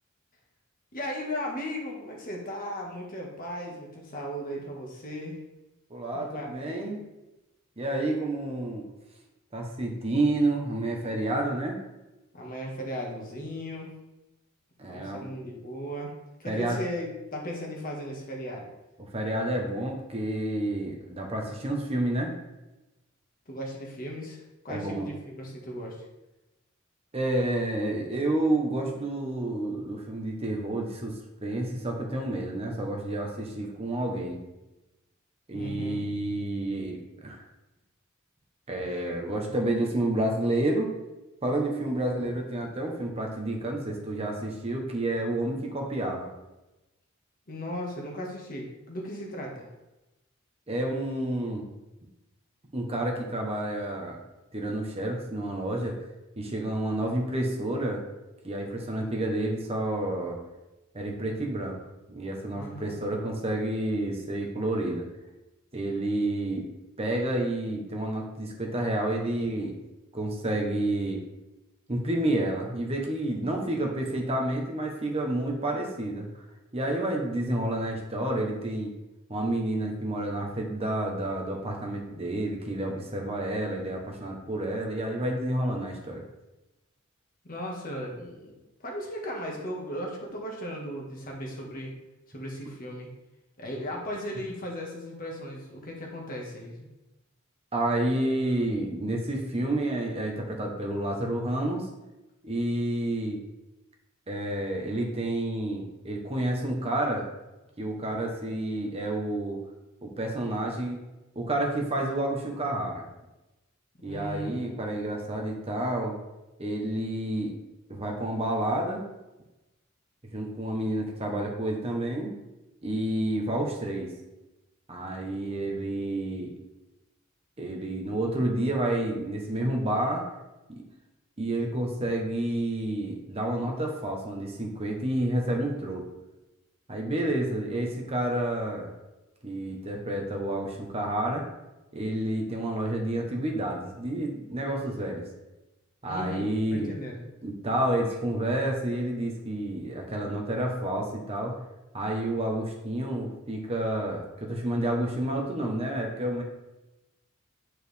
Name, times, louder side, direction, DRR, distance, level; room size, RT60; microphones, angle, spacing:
voice 1, 0.9-5.4 6.1-7.0 12.3-13.9 14.9-16.1 16.4-18.7 23.5-26.0 35.5-36.0 47.5-49.7 62.5-63.0 87.4-88.6 88.8-91.9 92.3-93.1 93.6-96.8 114.0-114.6 137.4-137.5 146.1-147.2, equal, 45° left, -1 dB, 1.6 m, -36 dB
voice 2, 5.9-7.0 7.8-8.8 9.5-11.8 14.8-15.2 16.5-16.8 19.1-22.3 24.7-25.1 27.1-34.4 35.5-37.4 38.7-40.9 41.4-46.3 50.7-51.7 52.7-54.2 54.5-56.0 56.4-58.0 58.4-60.4 60.9-61.8 62.1-65.1 65.7-66.6 67.0-69.7 70.1-71.2 71.9-76.4 76.7-78.9 79.3-86.2 97.7-101.9 102.4-103.4 104.3-107.3 107.8-109.6 110.0-111.0 111.3-113.0 114.0-116.2 116.6-117.5 117.9-119.0 120.3-122.3 122.8-124.1 124.9-126.5 127.6-130.2 130.7-130.8 131.4-136.0 136.9-138.9 139.4-141.4 141.9-145.3 146.0-146.9 147.4-151.5 151.9-156.4, right 1 dB, 30° right, 1 dB, 1.1 m, -29 dB
8.6 x 4.7 x 3.5 m, 0.99 s
head